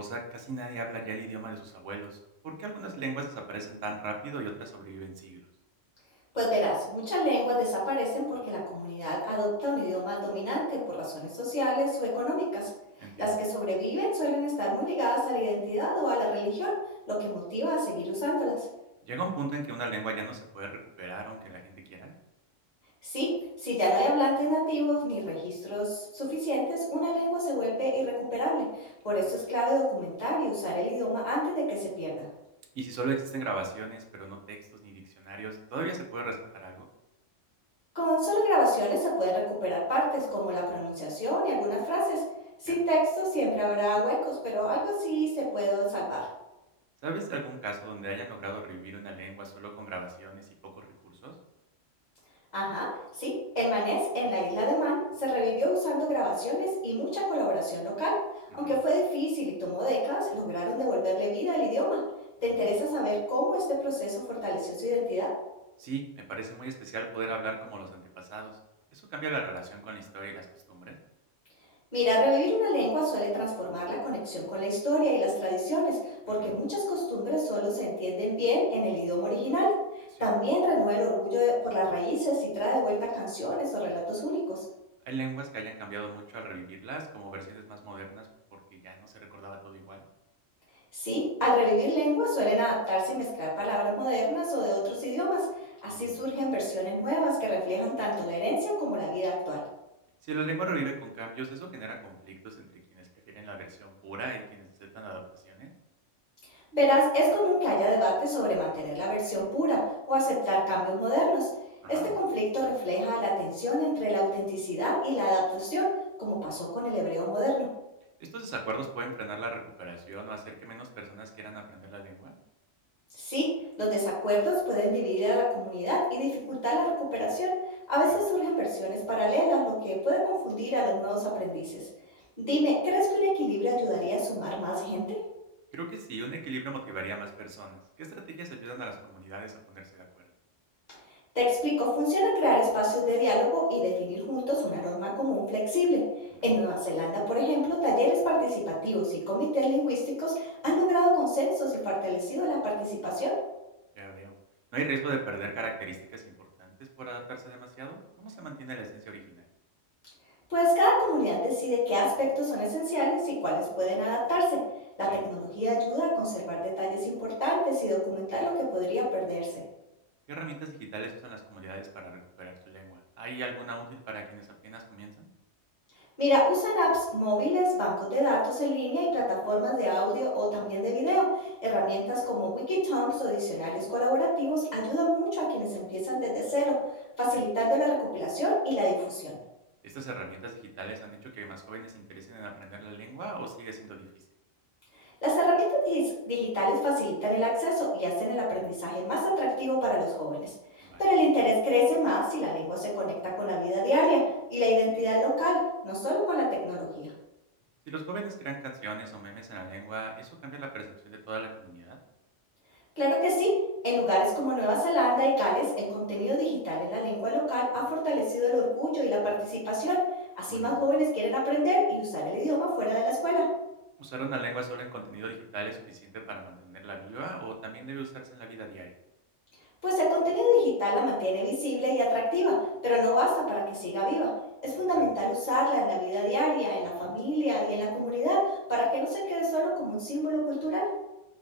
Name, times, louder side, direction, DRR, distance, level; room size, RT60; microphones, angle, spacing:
voice 1, 0.0-2.2 2.4-5.5 13.0-13.3 19.1-20.7 21.0-22.1 29.2-29.3 32.7-34.6 34.8-36.8 42.7-42.8 47.0-51.3 58.6-58.7 62.5-62.7 65.8-66.0 66.3-68.5 68.9-71.0 76.4-76.6 80.1-80.3 85.1-88.3 88.7-90.1 95.9-96.2 100.3-103.1 103.3-105.7 111.8-112.1 118.2-122.3 128.1-128.2 135.7-140.2 146.4-146.6 154.0-154.3 154.7-156.3 156.6-159.4 165.0-165.2 170.3-175.3 189.8-194.2 200.8-201.0 207.9-212.0 220.5-220.7 224.0-228.9 234.8-234.9 237.0-237.2, right 3 dB, 80° right, 3 dB, 1.0 m, -38 dB
voice 2, 6.3-12.7 13.2-16.7 17.1-18.6 23.0-23.3 23.6-32.1 38.0-42.2 42.6-46.2 52.5-52.9 53.2-58.1 58.5-62.0 62.4-65.3 71.9-79.7 80.2-84.4 90.9-95.4 95.8-99.6 106.7-109.8 110.1-111.5 111.9-115.9 116.2-117.7 123.2-123.5 123.8-127.5 127.9-131.8 132.4-135.2 141.4-146.0 146.4-153.3 160.5-164.6 165.0-169.5 176.2-186.7 187.2-189.4 195.2-204.2 204.5-205.6 205.8-207.1 213.0-213.5 213.8-220.0 220.4-223.4 229.8-232.5 232.8-234.3 234.6-240.9, equal, 35° left, -7 dB, 1.7 m, -27 dB
4.0 x 3.2 x 2.6 m, 0.93 s
omnidirectional pair, 1.3 m